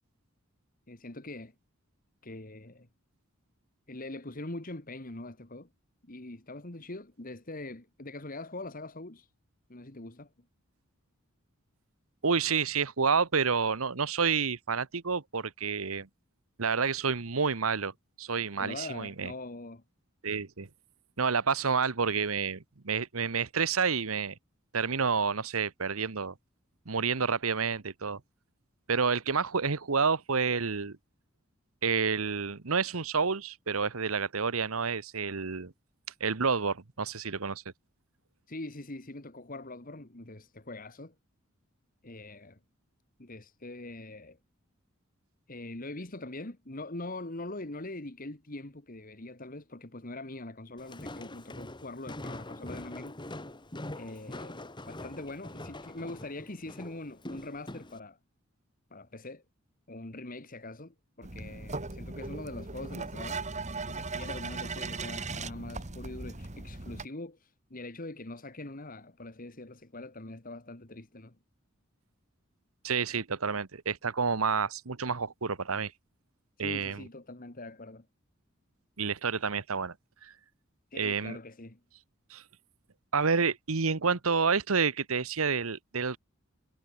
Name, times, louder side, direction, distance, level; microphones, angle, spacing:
voice 1, 0.9-1.5 2.2-2.9 3.9-5.7 6.0-9.3 9.7-10.3 18.6-19.8 38.5-41.1 42.0-42.6 43.2-44.4 45.5-53.2 53.9-58.2 58.9-59.4 59.9-63.4 63.9-71.4 76.6-78.1 80.9-81.8, left 2 dB, 40° left, 2.0 m, -43 dB
voice 2, 12.2-16.1 16.6-17.9 18.2-19.3 20.2-20.7 21.2-24.3 24.7-26.3 26.9-28.2 28.9-31.0 31.8-35.7 36.2-37.6 72.8-75.9 76.6-77.0 79.0-79.9 80.2-80.3 80.9-81.4 82.3-82.4 83.1-86.2, right 5 dB, 80° right, 1.2 m, -29 dB
Walk footsteps, 50.8-58.0, left 1 dB, 20° left, 2.0 m, -43 dB
sound 1, 61.2-67.1, right 3 dB, 35° right, 2.0 m, -38 dB
head